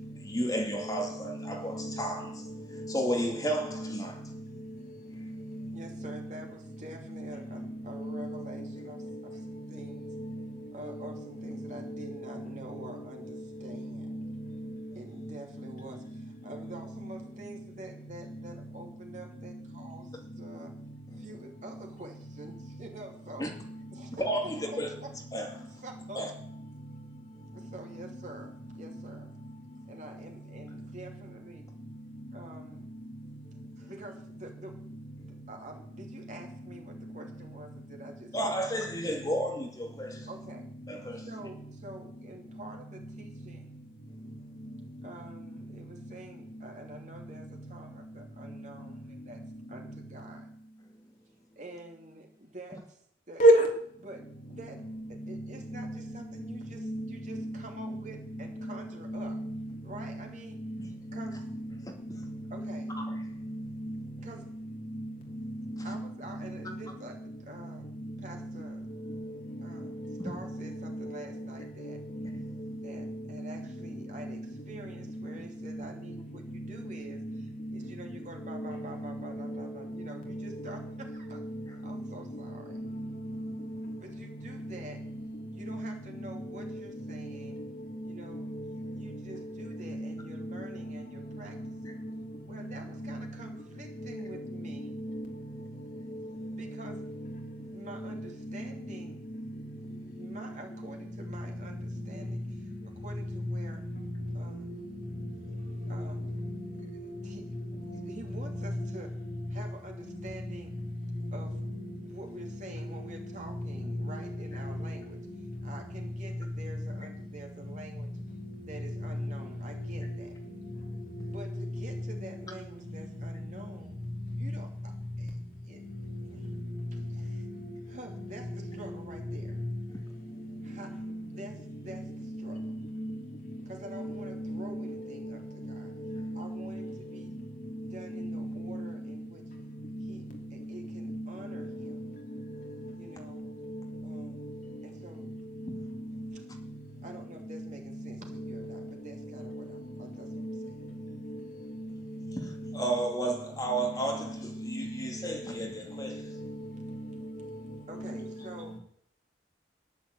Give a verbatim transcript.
you and your husband about tongues. So were you helped tonight? Yes, sir. That was definitely a, a, a revelation of, of some things, uh, or some things that I did not know or understand. It definitely was. Uh, there were some other things that, that, that opened up that caused uh, a few other questions, you know, so. Go on with the questions. so, so, yes, sir. Yes, sir. And I and, and definitely, um, because the, the uh, did you ask me what the question was, or did I just? No, I said you can go on with your question. Okay. So, so in part of the teaching, um, it was saying, uh, and I know there's a tongue of the unknown, and that's unto God, and that's that. But that it, it's not just something you just you just come up with and conjure up, right? I mean, cause okay, cause I was out and this uh, uh, Pastor uh, Starr said something last night that that and actually I'd experienced where he said I need what you do is is you know you go to blah blah blah blah blah blah blah you know you just don't. I'm so sorry. But you do that, you don't have to know what you're saying, you know, you just do that and you're learning and you're practicing. Well, that was kind of conflicting with me because my understanding, my according to my understanding, according to where um, um, he, he wants us to have an understanding of what we're saying when we're talking, right, in our language. I can get that there's a there's a language that is unknown. I get that. But to get to that language that's unknown, you don't. It, it, huh, that's the struggle right there. Huh, that's that's the struggle. Because I don't want to throw anything up to God. I want it to be done in the order in which He it can honor Him. I don't know if that's making sense to you or not, but that's kind of what I'm, that's what I'm saying. Uh, was our altitude? You you said you had a question. Okay, so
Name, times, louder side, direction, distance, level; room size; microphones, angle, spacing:
voice 1, 0.2-4.2 5.2-5.8 21.2-21.3 23.4-23.5 24.2-24.9 25.3-25.7 26.1-26.3 38.3-40.3 40.9-41.3 70.2-70.3 152.4-156.3, right 1 dB, 20° left, 2.3 m, -33 dB
voice 2, 5.7-10.1 10.7-14.1 14.9-20.7 21.2-23.5 23.9-24.5 25.0-25.1 25.6-26.2 26.7-26.8 27.5-29.3 29.9-31.7 32.3-32.9 33.8-34.8 35.2-38.6 40.3-40.7 41.1-43.8 45.0-49.4 49.7-50.5 51.6-53.4 54.0-54.8 55.1-59.4 59.8-60.6 61.1-61.4 62.5-63.0 64.2-64.5 65.8-67.9 68.2-68.9 69.6-72.0 72.8-81.4 81.8-82.8 84.0-85.0 85.5-87.6 88.0-91.6 91.8-91.9 92.5-94.9 96.5-97.0 97.7-99.2 100.2-102.4 103.0-103.8 104.3-104.7 105.9-106.4 106.7-107.5 107.7-109.1 109.5-110.7 111.3-111.6 112.1-115.2 115.6-118.1 118.7-120.4 121.2-123.9 124.3-125.4 125.7-125.8 126.3-126.4 127.1-127.4 127.9-129.6 130.6-131.0 131.3-132.6 133.6-135.9 136.3-137.3 137.9-139.4 140.1-140.2 140.5-142.1 142.9-143.4 144.0-144.5 144.8-145.3 146.3-146.4 147.0-150.3 150.6-150.7 157.9-158.8, right 1 dB, 40° right, 2.9 m, -47 dB
voice 3, 8.0-8.3 10.2-10.3 14.1-14.2 53.4-53.7 55.8-55.9 56.8-57.0 57.3-57.5 57.8-57.9 59.1-59.6 60.6-60.7 61.1-61.3 62.6-64.0 65.0-65.1 65.8-66.0 70.9-71.0 72.2-72.3 77.7-77.8 78.5-79.1 79.4-79.6 80.3-80.4 82.8-83.5 85.7-85.9 88.3-88.5 89.9-90.1 94.1-94.3 95.0-95.2 96.4-96.6 103.9-104.1 104.4-104.7 105.8-105.9 111.2-111.3 113.4-113.5 114.1-114.2 114.6-114.7 132.5-133.1 134.0-134.9 136.0-136.6 138.2-138.9 140.0-140.1 141.1-141.3 143.7-143.8 150.3-150.6 154.6-154.9, right 1 dB, 45° left, 3.0 m, -31 dB
13.5 x 10.5 x 8.1 m
head